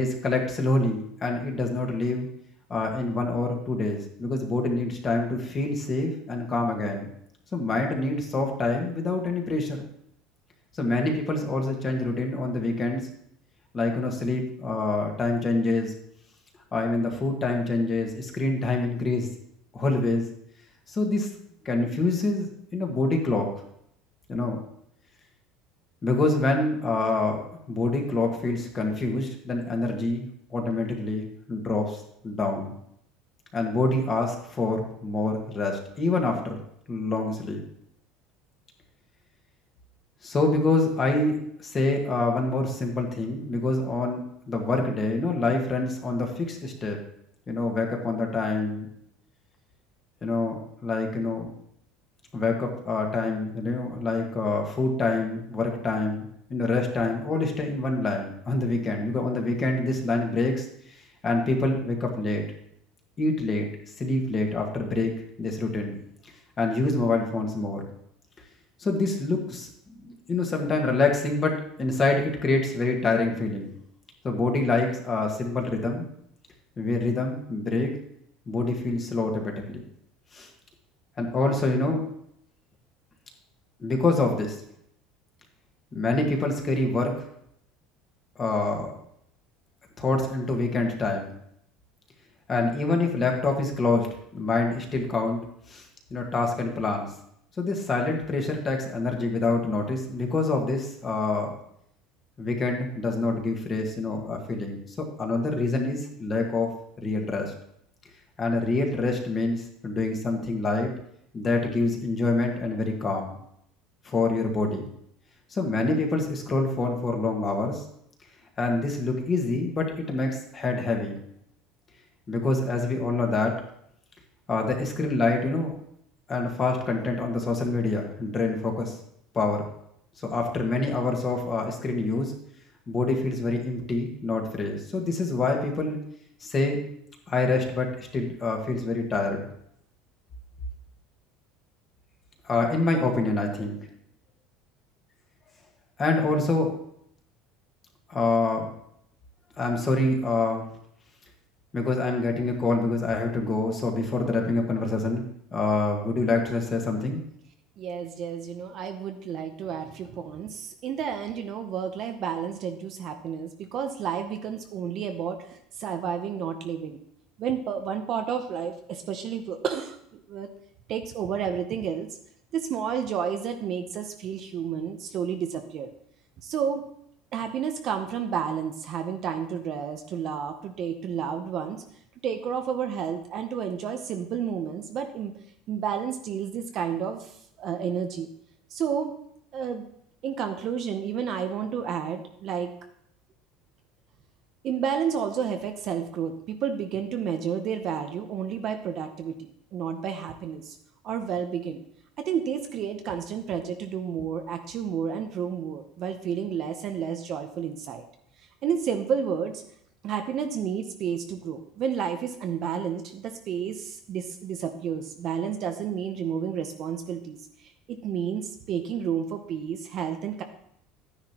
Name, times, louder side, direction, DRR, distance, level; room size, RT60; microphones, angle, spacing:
voice 1, 0.0-2.3 2.7-7.1 7.5-9.9 10.8-13.0 13.7-15.9 16.7-19.3 19.7-20.2 20.9-21.3 21.6-23.5 24.3-24.6 26.0-32.7 33.5-36.6 36.9-37.6 40.2-41.4 41.6-44.2 44.5-47.0 47.5-48.9 50.2-51.5 52.3-60.6 61.2-62.4 63.2-63.7 64.0-65.1 65.4-66.0 66.6-67.8 68.8-69.7 70.0-73.7 74.2-76.1 76.8-77.9 78.5-79.8 80.3-80.5 81.2-82.1 83.8-84.6 85.9-87.2 88.4-88.9 90.0-91.3 92.5-94.1 94.3-95.4 95.7-95.8 96.1-97.1 97.6-101.5 102.4-104.8 105.2-106.7 107.0-107.5 108.4-110.9 111.3-113.3 114.0-114.9 115.5-117.8 118.6-121.2 122.3-123.6 124.5-125.7 126.3-129.0 129.3-129.7 130.2-132.3 132.9-136.0 136.4-136.8 137.3-139.5 142.4-143.8 146.0-146.7 148.1-148.7 149.6-150.6 151.7-157.2, left 3 dB, 20° left, 2 dB, 1.5 m, -26 dB
voice 2, 157.8-167.0 167.4-170.5 170.9-172.1 172.5-175.9 176.4-176.8 177.3-181.8 182.2-185.3 185.7-187.3 187.6-188.3 188.7-189.1 189.5-189.9 190.2-192.7 194.6-199.4 199.7-200.8 201.0-201.8 202.2-208.0 208.6-209.6 210.0-217.4 217.6-220.4, right 7 dB, 35° right, 6 dB, 0.7 m, -31 dB
12.5 x 9.9 x 2.9 m, 0.71 s
cardioid pair, 180°, 0 cm